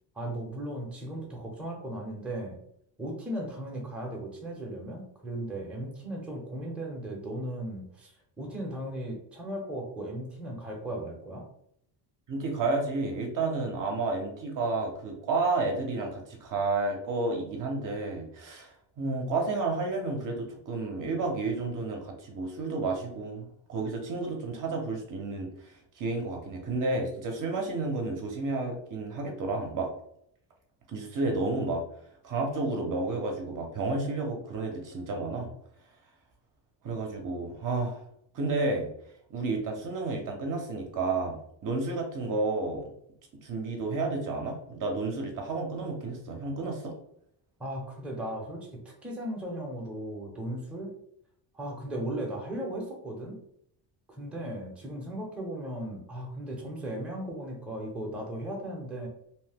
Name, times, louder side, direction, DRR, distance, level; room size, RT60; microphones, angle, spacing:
voice 1, 0.1-2.6 3.0-8.1 8.4-11.5 47.6-50.9 51.5-53.4 54.1-59.1, right 1 dB, 5° right, -1 dB, 0.6 m, -36 dB
voice 2, 12.3-29.9 30.9-31.8 32.2-35.5 36.8-38.0 38.3-38.9 39.3-42.9 43.4-46.9, right 3 dB, 45° right, 2 dB, 0.7 m, -31 dB
2.7 x 2.1 x 3.4 m, 0.72 s
cardioid pair, 125°, 45 cm